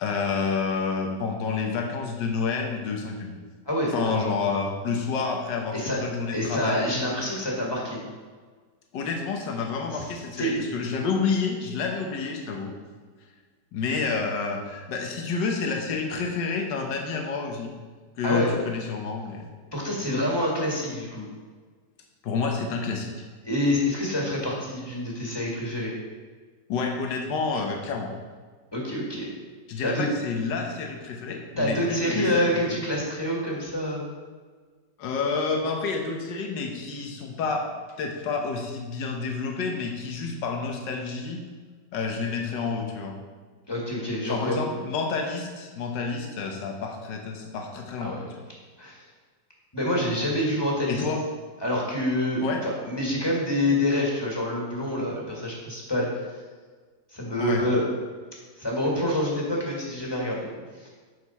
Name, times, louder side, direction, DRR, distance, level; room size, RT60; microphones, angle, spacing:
voice 1, 0.0-3.4 3.9-6.9 8.9-12.7 13.7-17.7 18.2-19.5 22.2-23.1 26.7-28.1 29.7-32.5 35.0-37.7 38.0-41.4 41.9-43.2 44.3-48.3 50.9-51.2 52.4-52.6 57.4-57.6, left 4 dB, 75° left, 2 dB, 1.7 m, -29 dB
voice 2, 3.7-4.2 5.7-6.0 6.3-8.0 9.9-10.0 10.4-10.5 18.2-18.5 19.7-21.3 23.4-25.9 28.7-29.3 29.8-30.1 31.6-34.1 43.7-44.6 48.0-48.2 48.8-49.0 49.7-51.0 51.6-56.2 57.1-57.8 58.6-60.5 60.8-60.9, left 1 dB, 15° left, -3 dB, 1.9 m, -27 dB
9.4 x 6.6 x 4.3 m, 1.5 s
omnidirectional pair, 1.9 m